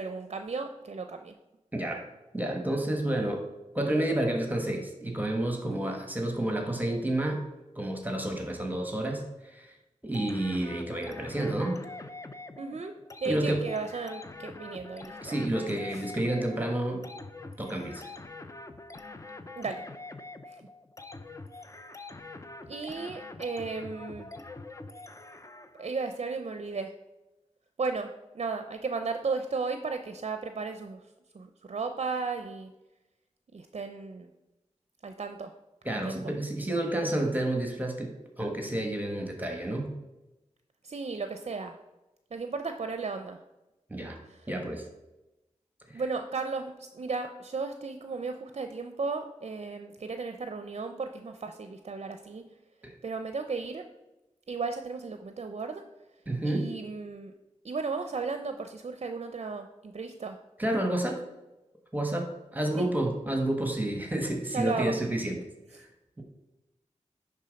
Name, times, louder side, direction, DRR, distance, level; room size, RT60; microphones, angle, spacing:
voice 1, 0.0-1.3 5.7-6.0 12.6-15.3 15.9-16.0 19.6-19.9 20.5-20.6 22.7-24.3 25.8-26.9 27.8-31.0 31.3-32.7 33.5-34.3 35.0-35.5 35.9-36.3 40.8-41.8 42.3-43.4 44.3-44.4 45.9-52.5 53.0-53.9 54.5-55.9 56.4-57.3 57.6-60.4 62.8-62.9 64.5-65.0, right 4 dB, 55° right, 7 dB, 0.5 m, -35 dB
voice 2, 1.7-2.0 2.3-3.4 3.7-7.4 7.7-9.7 10.0-11.8 13.2-13.6 15.2-17.1 17.6-18.1 35.8-39.9 43.9-44.2 44.5-44.8 45.9-46.0 52.8-52.9 56.3-56.7 60.6-61.2 61.9-65.4 65.8-65.9, right 1 dB, 15° right, 3 dB, 1.4 m, -30 dB
sound 1, 10.1-25.9, left 3 dB, 25° left, 0.6 m, -45 dB
9.9 x 3.6 x 5.1 m, 0.99 s
wide cardioid pair, 65°, 12 cm